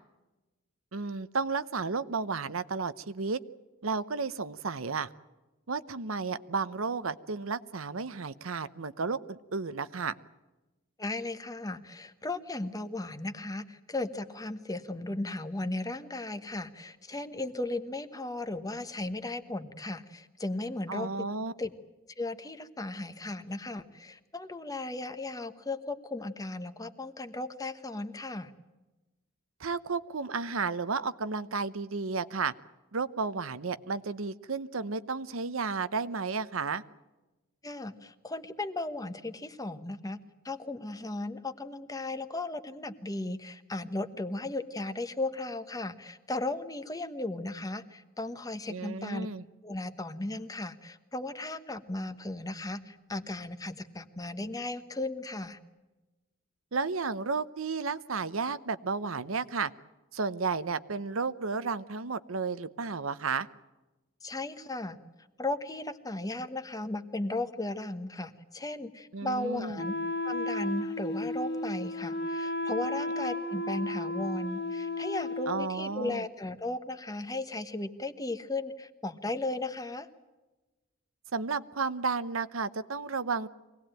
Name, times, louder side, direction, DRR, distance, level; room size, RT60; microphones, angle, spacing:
voice 1, 0.9-3.4 3.8-5.1 5.7-10.1 20.9-21.5 29.6-32.5 32.9-36.8 48.7-49.5 56.7-59.7 60.1-63.5 69.1-69.8 75.5-76.2 81.3-83.5, right 4 dB, 80° right, 13 dB, 0.9 m, -32 dB
voice 2, 11.0-21.3 21.6-21.7 22.2-28.5 37.6-40.2 40.4-49.3 49.6-55.6 64.2-65.0 65.4-69.9 70.2-80.1, left 2 dB, 15° left, 9 dB, 1.2 m, -36 dB
Wind instrument woodwind instrument, 69.8-75.7, left 1 dB, 55° left, 2.0 m, -33 dB
24.0 x 18.5 x 9.0 m, 1.1 s
head